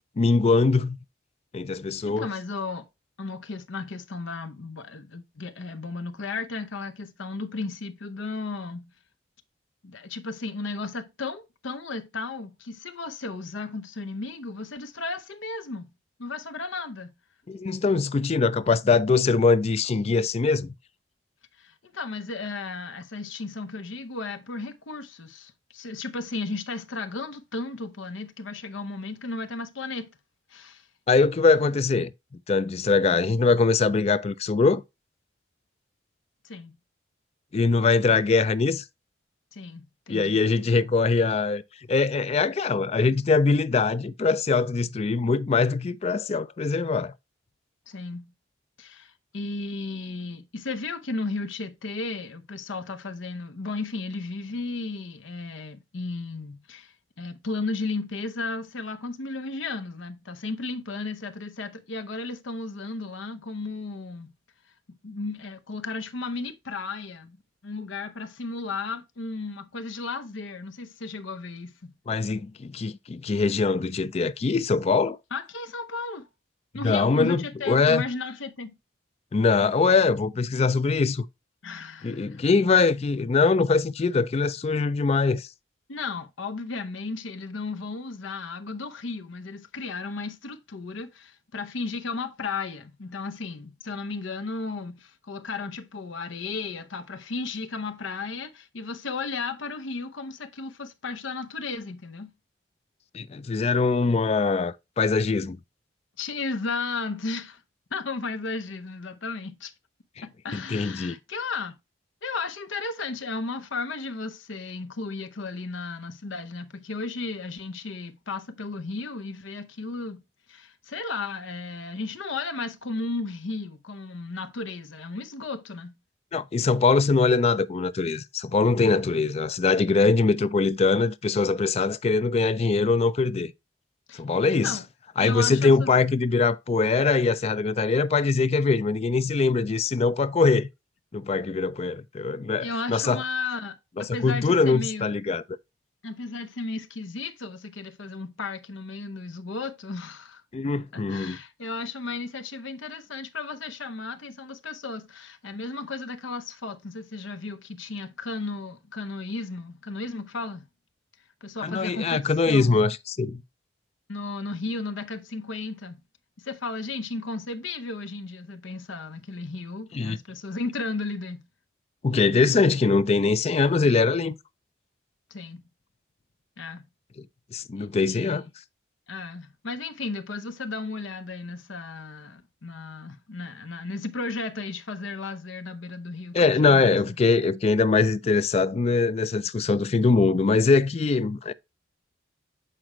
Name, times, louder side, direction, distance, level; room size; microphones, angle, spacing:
voice 1, 0.2-1.0 1.5-2.3 17.5-20.7 31.1-32.1 32.5-34.8 37.5-38.8 40.1-41.6 41.9-47.1 72.1-75.2 76.8-78.0 79.3-81.2 82.0-85.5 103.1-105.6 110.5-111.2 126.3-133.5 134.1-134.8 135.2-140.7 141.1-143.2 144.0-145.4 150.5-151.4 161.6-163.4 169.9-170.2 172.0-174.4 177.5-178.4 186.3-191.5, left 4 dB, 30° left, 0.3 m, -22 dB
voice 2, 2.0-2.9 3.2-8.9 9.8-15.9 16.2-17.1 21.6-30.1 30.5-30.9 36.4-36.8 39.5-40.4 47.9-48.3 48.8-64.3 65.0-67.4 67.6-71.9 75.3-76.3 76.7-78.8 81.6-82.4 85.9-102.3 106.2-107.6 107.9-109.7 110.2-111.7 112.2-120.2 120.5-125.9 134.1-134.2 134.6-134.8 135.2-135.9 142.6-145.1 146.0-150.4 150.9-160.7 161.4-162.7 164.1-166.0 166.4-171.4 175.3-175.6 176.6-176.9 177.7-178.5 179.1-187.2, left 3 dB, 80° left, 0.8 m, -34 dB
7.6 x 4.9 x 3.1 m
head